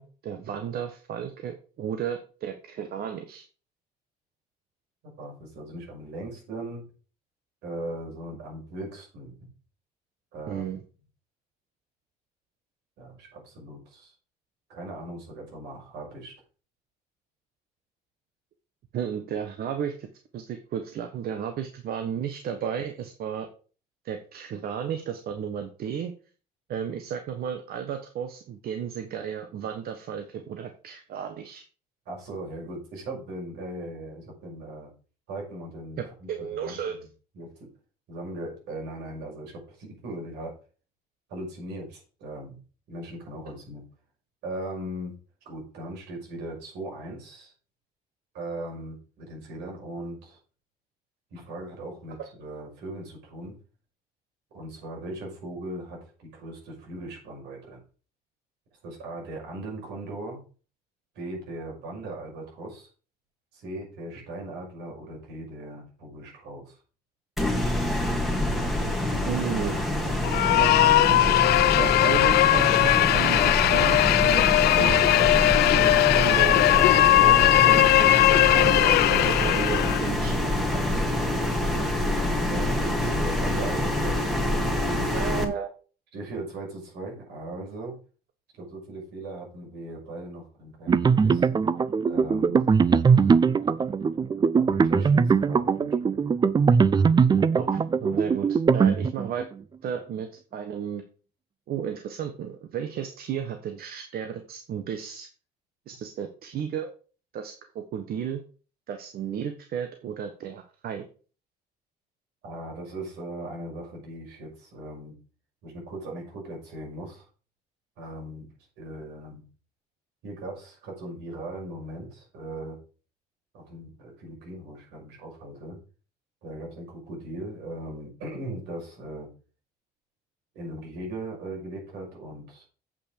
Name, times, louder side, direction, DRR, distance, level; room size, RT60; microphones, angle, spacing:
voice 1, 0.0-3.4 10.5-10.8 18.9-20.1 20.3-23.5 24.0-26.1 26.7-31.6 36.0-37.0 69.2-69.8 70.3-70.7 71.1-71.3 71.8-75.3 75.7-78.2 78.5-81.1 85.1-85.7 97.6-99.5 99.8-101.0 101.7-105.3 105.9-106.9 107.3-108.4 108.9-111.0, right 8 dB, 65° right, 7 dB, 1.3 m, -33 dB
voice 2, 5.2-6.8 7.6-9.3 10.3-10.7 13.0-14.1 14.7-16.3 32.1-34.9 35.3-37.0 37.3-37.7 38.1-40.5 41.3-42.6 42.9-43.8 44.4-45.1 45.4-47.5 48.3-50.4 51.3-53.6 54.5-57.8 58.8-60.4 61.1-62.9 63.5-66.8 82.1-84.4 84.8-85.3 86.1-88.0 88.6-91.5 92.1-92.7 94.6-96.2 112.4-115.1 115.6-117.3 118.0-118.5 118.8-119.4 120.2-122.8 123.5-125.8 126.4-129.3 130.5-132.7, right 1 dB, 85° right, -1 dB, 5.8 m, -39 dB
sound 1, 67.4-85.4, left 1 dB, ahead, 2.2 m, -26 dB
sound 2, 70.2-80.1, left 16 dB, 70° left, 0.4 m, -19 dB
sound 3, 90.9-99.4, right 5 dB, 25° right, 0.5 m, -21 dB
8.4 x 5.6 x 6.7 m, 0.38 s
cardioid pair, 110°, 17 cm